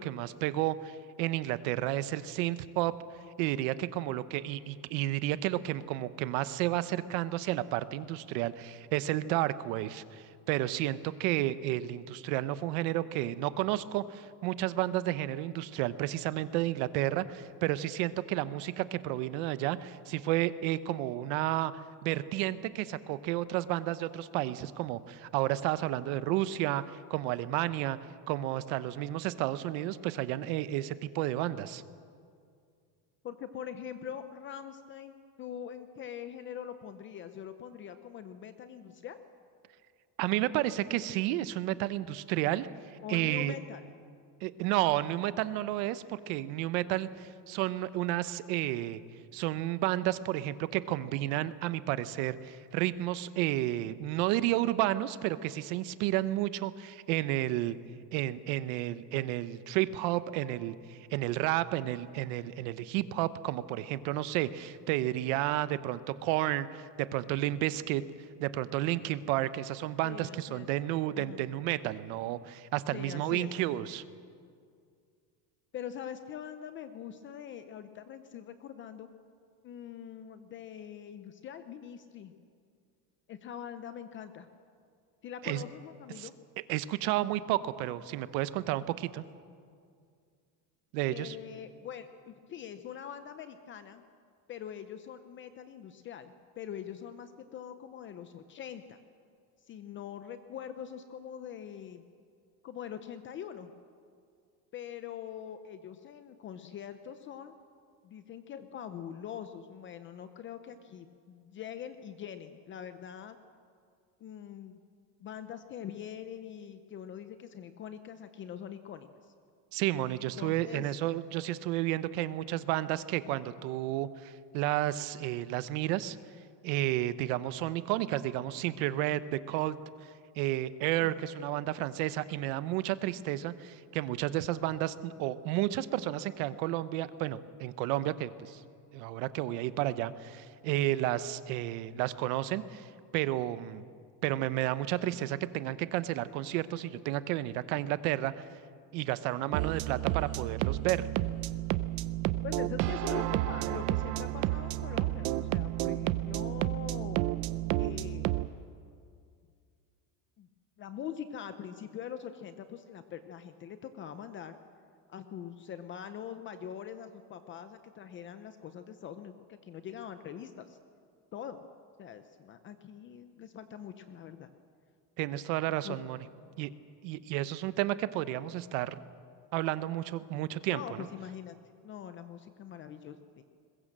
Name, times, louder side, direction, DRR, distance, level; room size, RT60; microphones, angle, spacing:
voice 1, 0.0-2.9 3.4-21.7 22.0-28.0 28.3-31.8 40.2-43.5 44.4-49.0 49.3-57.8 58.1-68.0 68.4-74.0 85.4-85.6 86.2-86.3 86.7-89.2 90.9-91.4 119.7-126.2 126.6-129.8 130.4-138.6 138.9-143.8 144.2-148.4 148.9-151.1 175.2-176.2 176.6-176.7 177.0-179.0 179.5-181.1, right 15 dB, 65° right, 14 dB, 1.0 m, -31 dB
voice 2, 33.2-39.2 43.0-43.9 70.0-70.7 71.1-71.4 72.9-73.5 75.7-79.1 79.6-82.3 83.3-84.5 85.2-86.3 91.1-94.0 94.5-99.0 99.6-102.0 102.6-103.7 104.7-107.5 108.0-113.4 114.2-114.8 115.2-119.3 120.4-121.0 131.0-131.2 152.4-157.2 157.8-158.4 160.4-160.5 160.8-164.6 165.1-170.8 171.3-171.6 172.0-174.5 175.8-176.0 180.7-181.6 181.8-183.4, left 9 dB, 25° left, 10 dB, 0.6 m, -43 dB
sound 1, 149.5-158.5, right 16 dB, 45° right, 0.6 m, -31 dB
21.5 x 21.5 x 7.5 m, 2.2 s
cardioid pair, 175°, 45 cm